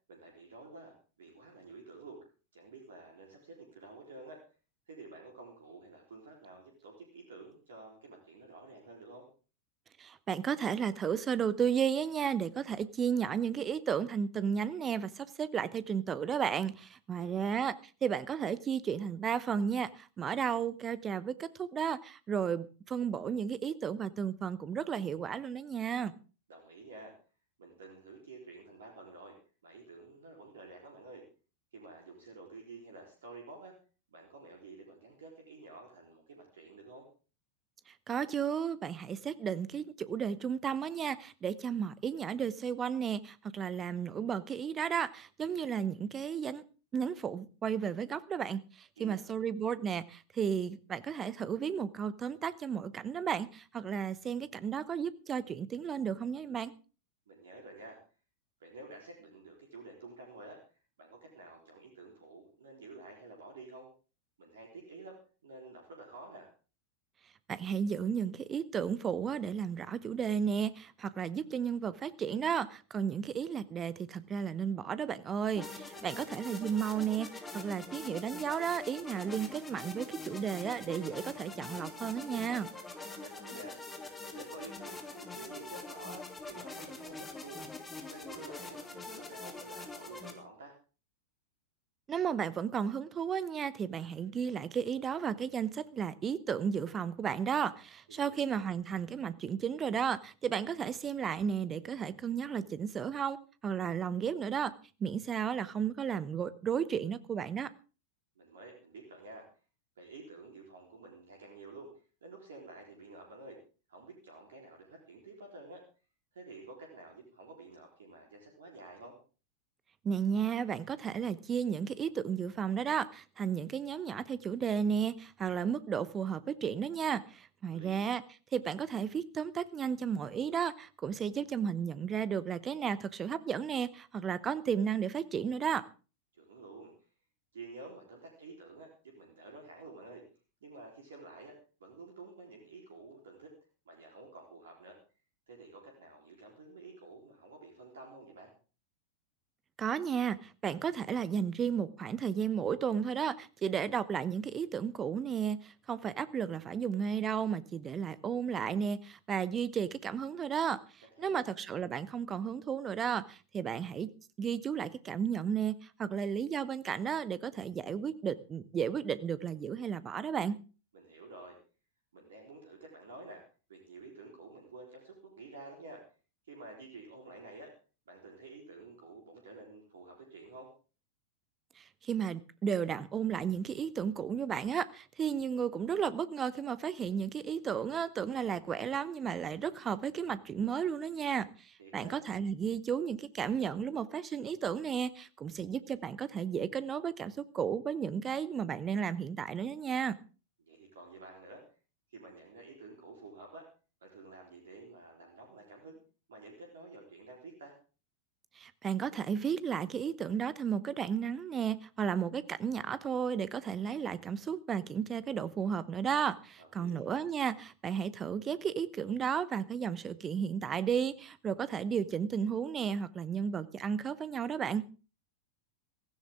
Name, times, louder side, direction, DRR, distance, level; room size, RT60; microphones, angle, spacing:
voice 1, 0.1-2.2 2.5-4.4 4.9-9.3 17.1-17.5 26.5-27.1 27.6-29.3 29.6-31.2 31.7-33.7 34.1-37.0 49.0-49.4 57.3-58.0 58.6-60.6 61.0-63.9 64.4-65.1 65.4-66.5 76.1-76.4 83.1-83.7 84.2-87.6 88.1-90.7 98.1-98.5 108.4-109.4 110.0-111.9 112.2-113.6 113.9-115.8 116.3-119.2 127.7-128.1 136.3-136.9 137.5-140.2 140.6-141.5 141.8-143.5 143.9-144.9 145.5-148.5 161.2-161.5 170.9-171.6 172.1-173.4 173.7-176.0 176.5-177.7 178.1-180.7 191.8-192.2 200.6-201.6 202.1-203.6 204.0-206.0 206.3-207.7 216.6-217.0, right 3 dB, 65° right, 1 dB, 3.9 m, -50 dB
voice 2, 10.0-17.7 18.0-26.1 37.9-46.6 46.9-56.7 67.5-82.7 92.1-103.4 103.6-104.7 105.0-107.7 120.0-128.2 128.5-135.8 149.8-160.8 161.2-164.1 164.4-170.6 181.8-200.2 208.6-224.8, right 7 dB, 25° right, 16 dB, 0.9 m, -33 dB
sound 1, 75.5-90.3, left 3 dB, 10° left, 3.0 m, -44 dB
16.5 x 15.5 x 3.7 m, 0.36 s
figure-of-eight pair, 90°, 0 cm